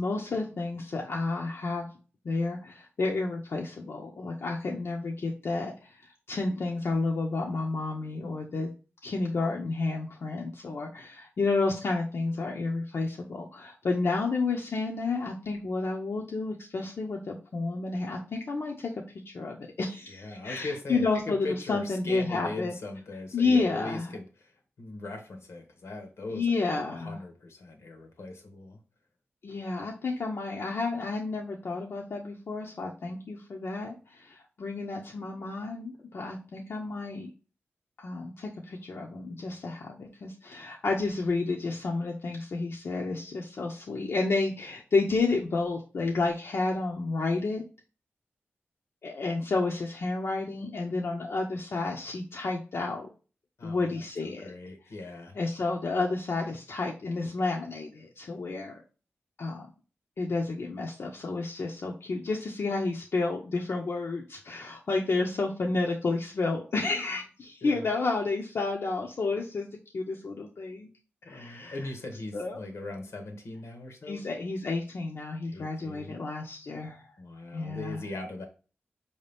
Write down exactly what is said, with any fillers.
Most of the things that I have there, they're irreplaceable. Like, I could never get that ten Things I Love About My Mommy or the kindergarten handprints or, you know, those kind of things are irreplaceable. But now that we're saying that, I think what I will do, especially with the poem and I think I might take a picture of it. Yeah, I was gonna You say, know, take a so that if picture or something did scan it in happen something so you at least yeah. could reference it 'cause that those are a Yeah. hundred percent irreplaceable. Yeah, I think I might I haven't I had never thought about that before, so I thank you for that, bringing that to my mind, but I think I might, um, take a picture of him just to have it 'cause I just read it, just some of the things that he said, it's just so sweet, and they they did it both. They, like, had him write it a and so it's his handwriting, and then on the other side, she typed out Oh, what he that's so said, great, yeah. and so the other side is typed and it's laminated to where, um, it doesn't get messed up, so it's just so cute just to see how he spelled different words, like, they're so phonetically spelt. You Yeah. know, how they sound out, so it's just the cutest little thing. Uh, and you said he's, So like, around seventeen now or so? He's ei he's eighteen now, he graduated eighteen. last year. Wow, the is Yeah. he out of that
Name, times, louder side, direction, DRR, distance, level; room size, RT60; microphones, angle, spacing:
voice 1, 0.0-1.9 2.2-8.7 9.0-18.9 19.3-22.8 23.3-24.1 26.3-27.2 29.4-37.3 38.0-47.6 49.0-53.1 53.6-54.5 55.4-58.8 59.4-59.7 60.2-70.9 71.3-71.8 72.3-72.6 74.1-77.1 77.5-78.1, left 3 dB, 70° left, -1 dB, 0.6 m, -31 dB
voice 2, 20.1-28.8 53.6-55.4 67.6-67.9 71.2-74.2 75.5-76.2 77.2-78.4, left 2 dB, 85° left, 5 dB, 1.0 m, -40 dB
4.8 x 2.8 x 3.3 m, 0.35 s
cardioid pair, 65°, 5 cm